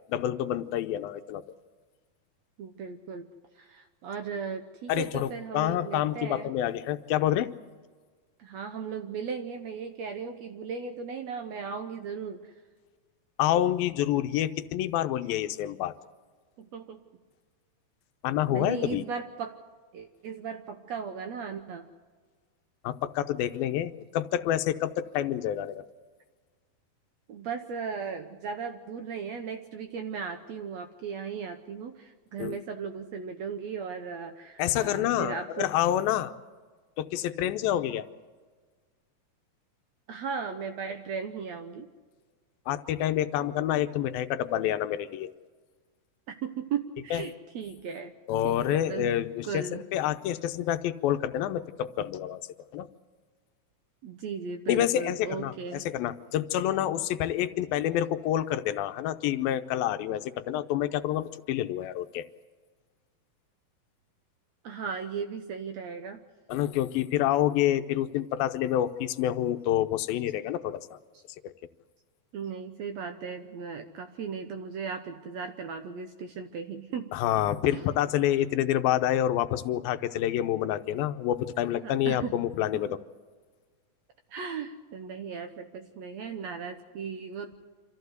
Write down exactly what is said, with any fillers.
Double तो बनता ही है ना इतना तो। बिल्कुल। और ठीक अरे है, तो छोड़ो, फिर हम कहाँ लोग काम मिलते की बातों हैं। में आ गए हैं, क्या बोल रहे? हाँ, हम लोग मिलेंगे, मैं ये कह रही हूँ कि भूलेंगे तो नहीं ना, मैं आऊंगी जरूर। आऊंगी जरूर, ये कितनी बार बोली है ये सेम बात? आना हुआ है नहीं, कभी? इस बार पक इस बार पक्का होगा ना आना। हाँ पक्का तो देख लेंगे। कब तक, वैसे कब तक टाइम मिल जाएगा आने का? बस अ, ज्यादा दूर नहीं है, नेक्स्ट वीकेंड में आती हूँ, आपके यहाँ ही आती हूँ। घर हम्म, में सब लोगों से मिलूंगी और अ, ऐसा अ, करना, फिर अगर आपको। आओ ना तो किसी ट्रेन से आओगे क्या? हाँ, मैं बाय ट्रेन ही आऊंगी। आते टाइम एक काम करना, एक तो मिठाई का डब्बा ले आना मेरे लिए। ठीक है। ठीक है। और ठीक है, अ, बिल्कुल। स्टेशन पे आके स्टेशन पे आके कॉल कर देना, मैं पिकअप कर लूंगा वहां से, तो है ना? जी जी, नहीं वैसे बिल्कुल। ऐसे करना, ओके। ऐसे करना, जब चलो ना उससे पहले एक दिन पहले मेरे को कॉल कर देना, है ना, कि मैं कल आ रही हूँ, ऐसे कर देना, तो मैं क्या करूंगा, मैं छुट्टी ले लूंगा यार, और क्या है हाँ, ये भी सही रहेगा। है ना, क्योंकि फिर आओगे, फिर उस दिन पता चले मैं ऑफिस में हूँ, तो वो सही नहीं रहेगा ना, थोड़ा सा ऐसे करके। नहीं, सही बात है। अ, काफी नहीं तो मुझे आप इंतजार करवा दोगे स्टेशन पे ही। हाँ फिर पता चले इतने देर बाद आए और वापस मुंह उठा के चले गए, मुंह बना के ना, वो भी तो टाइम लगता नहीं है आपको मुंह फुलाने में तो। नहीं, ऐसा कुछ नहीं है, नाराजगी वो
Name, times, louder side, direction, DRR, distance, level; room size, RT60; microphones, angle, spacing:
voice 1, 0.1-1.4 4.9-7.5 13.4-15.9 18.2-19.0 22.8-25.9 32.4-32.6 34.6-36.3 37.0-38.1 42.7-45.3 47.1-47.2 48.3-52.5 52.7-52.9 54.7-62.2 66.5-71.0 71.4-71.5 77.1-82.9, left 12 dB, 85° left, 10 dB, 2.6 m, -28 dB
voice 2, 2.6-3.3 3.6-6.5 8.4-12.5 15.2-15.3 16.6-17.0 18.5-19.6 19.9-21.9 27.3-35.7 40.1-41.9 46.3-48.1 48.4-49.1 49.4-49.9 54.0-55.8 64.6-66.2 72.3-77.1 77.7-77.9 81.7-82.5 82.7-82.9 84.3-87.6, right 6 dB, 70° right, 7 dB, 1.8 m, -37 dB
26.5 x 14.5 x 8.0 m, 1.5 s
omnidirectional pair, 4.1 m